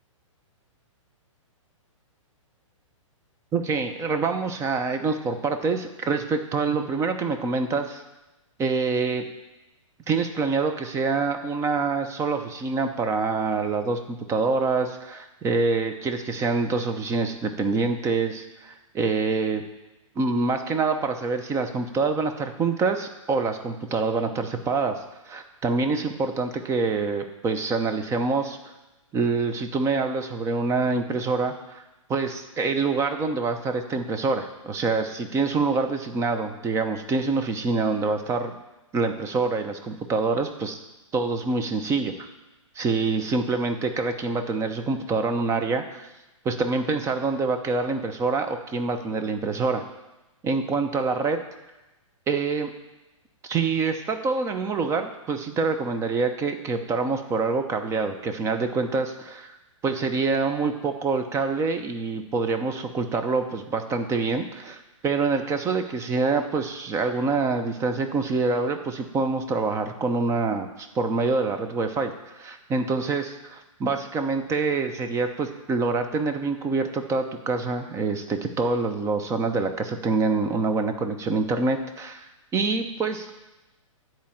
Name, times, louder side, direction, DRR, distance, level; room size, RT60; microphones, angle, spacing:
voice 1, 3.5-8.0 8.6-9.2 10.1-19.6 20.2-25.0 25.3-28.6 29.1-31.8 32.1-38.6 38.9-40.8 41.1-42.1 42.8-46.1 46.4-49.8 50.4-51.4 52.3-52.7 53.4-59.6 59.8-83.4, right 4 dB, 15° right, 7 dB, 0.8 m, -26 dB
10.0 x 4.5 x 7.3 m, 1.0 s
hypercardioid pair, 130°, 17 cm